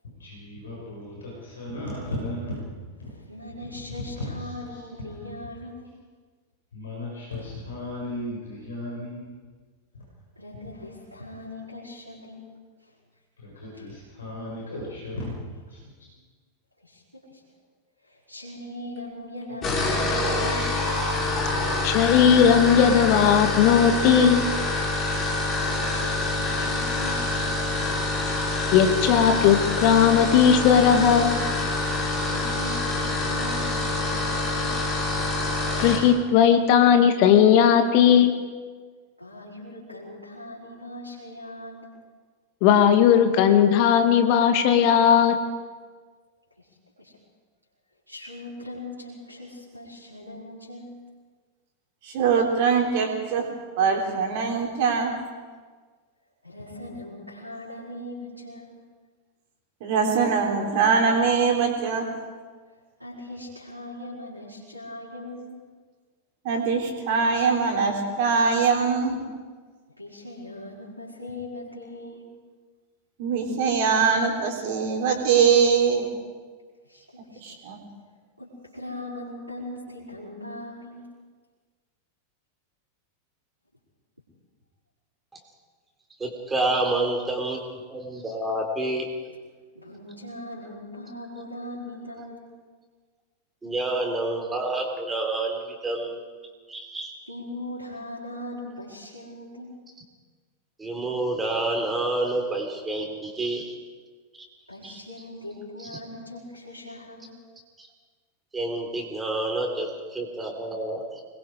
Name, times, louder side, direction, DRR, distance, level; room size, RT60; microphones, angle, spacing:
voice 1, 0.2-3.1 3.9-4.8 5.0-5.3 6.7-9.4 13.4-15.9, left 1 dB, 70° left, -3 dB, 6.1 m, -36 dB
voice 2, 3.1-5.9 10.4-12.5 12.8-12.9 13.7-13.9 16.8-17.4 18.0-20.7 25.3-27.9 32.2-34.8 39.2-42.0 46.6-46.7 47.0-47.1 48.1-51.0 56.4-58.8 62.7-65.6 70.0-72.4 76.8-77.6 78.4-81.0 89.7-92.5 97.3-99.8 104.7-107.3, left 1 dB, 90° right, -7 dB, 5.0 m, -40 dB
sound 1, 19.5-36.1, left 2 dB, 30° left, 7.4 m, -26 dB
voice 3, 21.8-24.4 28.7-31.4 35.8-38.3 42.6-45.4, left 8 dB, 45° left, 7 dB, 1.8 m, -17 dB
voice 4, 52.1-53.5 53.8-55.1 59.8-62.1 66.4-69.2 73.2-76.1 77.4-77.8, right 5 dB, 50° right, 2 dB, 4.0 m, -22 dB
voice 5, 86.2-87.6 87.9-89.1 93.6-96.2 96.7-97.1 100.8-103.7 104.8-105.0 107.8-107.9 108.5-111.0, right 2 dB, 10° right, 1 dB, 4.3 m, -28 dB
25.5 x 21.5 x 5.0 m, 1.5 s
figure-of-eight pair, 90°, 0 cm